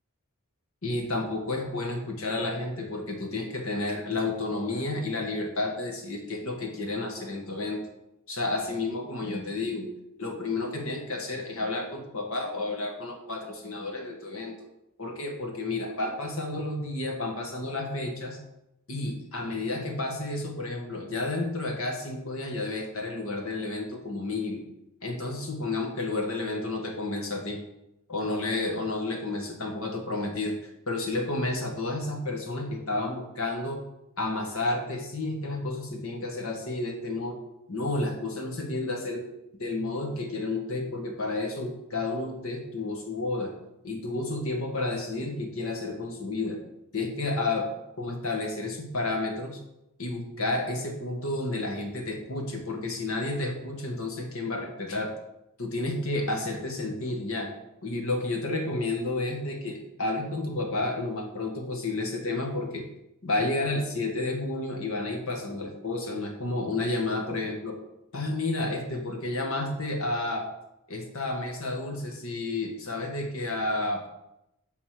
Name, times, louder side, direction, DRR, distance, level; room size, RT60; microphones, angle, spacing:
voice 1, 0.8-7.8 8.3-9.9 10.2-14.5 15.0-18.4 18.9-24.7 25.0-27.6 28.1-33.8 34.2-37.4 37.7-39.2 39.6-43.5 43.8-46.6 46.9-47.7 48.0-49.6 50.0-55.1 55.6-57.5 57.8-62.9 63.2-67.8 68.1-70.5 70.9-74.1, left 2 dB, 70° left, 2 dB, 1.7 m, -31 dB
9.3 x 4.3 x 6.6 m, 0.86 s
head